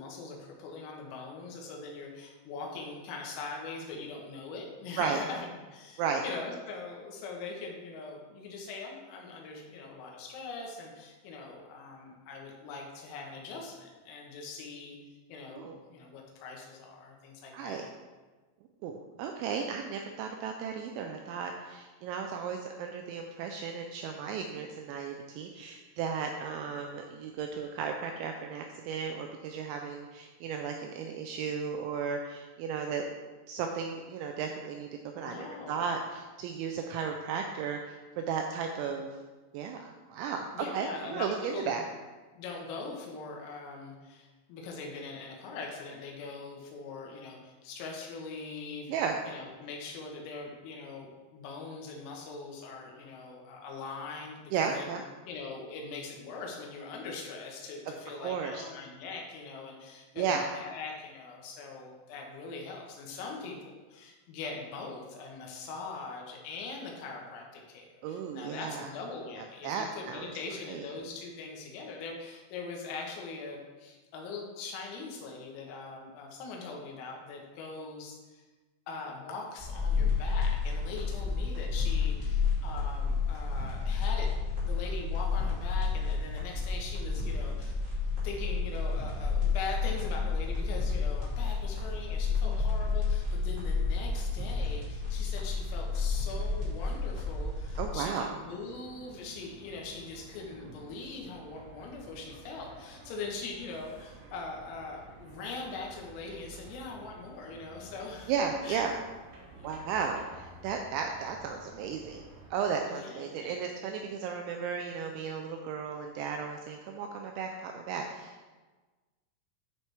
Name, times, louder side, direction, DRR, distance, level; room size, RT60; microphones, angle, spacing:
voice 1, 0.0-15.0 15.3-17.9 35.2-35.8 40.5-41.3 41.5-41.8 42.4-48.9 49.2-55.0 55.3-78.4 78.9-84.3 84.6-87.8 88.2-108.3 108.6-108.8 109.5-109.8 112.9-113.7, left 4 dB, 90° left, 0 dB, 4.0 m, -42 dB
voice 2, 17.5-17.9 18.8-33.0 33.5-34.9 35.2-39.1 39.5-41.8 48.9-49.2 54.5-55.0 58.1-58.6 60.2-60.5 68.0-68.9 69.6-70.3 70.7-70.8 92.4-92.6 97.8-98.3 108.3-109.0 109.6-118.6, right 6 dB, 90° right, 4 dB, 2.6 m, -34 dB
sound 1, 79.6-97.9, left 4 dB, 20° right, 1.3 m, -30 dB
sound 2, 98.3-112.5, right 3 dB, 70° right, 2.0 m, -52 dB
10.5 x 6.4 x 3.4 m, 1.3 s
omnidirectional pair, 5.8 m